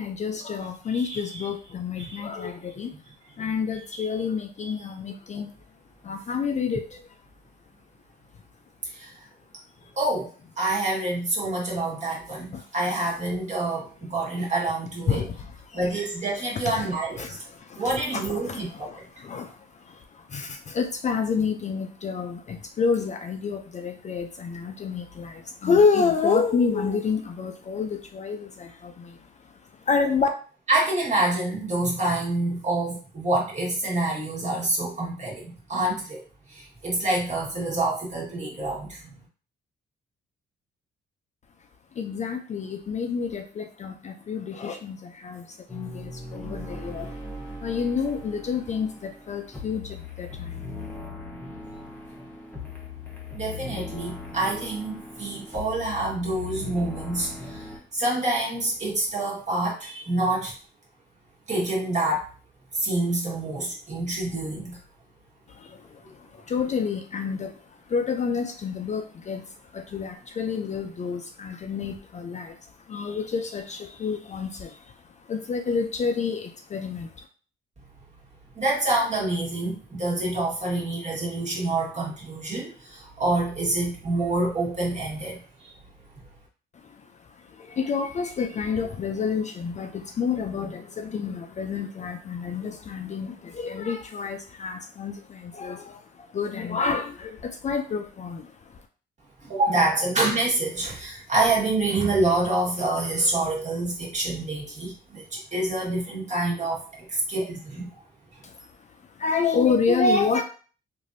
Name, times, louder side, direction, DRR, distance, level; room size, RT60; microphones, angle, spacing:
voice 1, 0.0-2.9 3.4-5.5 6.0-7.0 12.5-12.6 15.1-15.8 16.6-16.9 17.2-30.3 42.0-47.2 47.6-50.6 65.5-67.6 67.9-75.0 75.3-77.3 86.8-98.8 108.4-108.7 109.2-110.4, left 5 dB, 35° left, 5 dB, 0.4 m, -29 dB
voice 2, 0.9-1.5 2.0-2.2 8.8-9.2 10.0-15.3 15.7-17.4 17.8-18.9 30.7-36.2 36.5-39.2 53.3-60.5 61.5-62.3 62.7-64.8 78.5-85.7 99.4-107.9, right 2 dB, 35° right, -3 dB, 1.4 m, -27 dB
sound 1, 45.7-57.8, left 3 dB, 10° left, 1.0 m, -39 dB
3.2 x 2.6 x 2.6 m, 0.38 s
cardioid pair, 90°, 20 cm